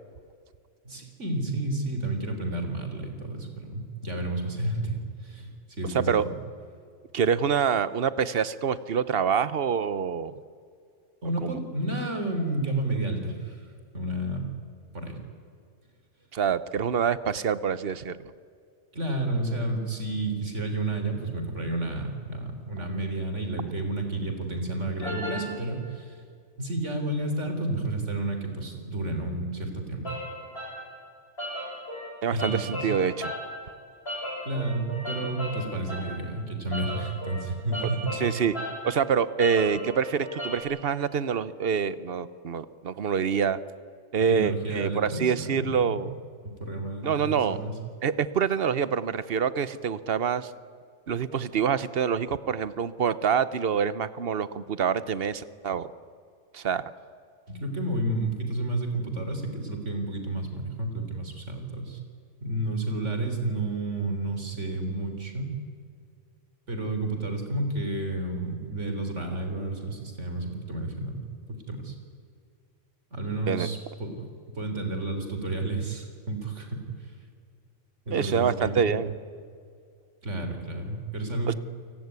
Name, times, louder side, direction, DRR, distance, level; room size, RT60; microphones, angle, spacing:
voice 1, 0.8-6.1 11.2-13.6 13.9-14.4 14.9-15.2 18.9-26.2 26.6-30.1 32.3-32.9 34.4-38.5 44.3-46.0 46.4-47.7 57.5-62.0 62.4-65.5 66.7-71.2 71.5-72.0 73.1-74.3 74.5-77.1 78.1-79.0 80.2-81.6, right 2 dB, 70° right, 5 dB, 4.0 m, -31 dB
voice 2, 7.1-10.3 11.4-11.6 16.3-18.2 32.2-33.3 38.1-38.5 38.8-43.6 44.1-46.1 47.0-47.6 48.0-50.5 51.1-55.9 56.5-56.8 73.5-73.7 78.1-79.1 81.5-81.6, right 7 dB, 55° right, 15 dB, 1.1 m, -26 dB
sound 1, 25.0-25.5 30.0-30.8 31.4-33.6 34.0-36.2 36.7-38.9 39.4-40.6, equal, 55° left, 7.6 m, -36 dB
29.5 x 18.0 x 9.6 m, 2.3 s
omnidirectional pair, 1.3 m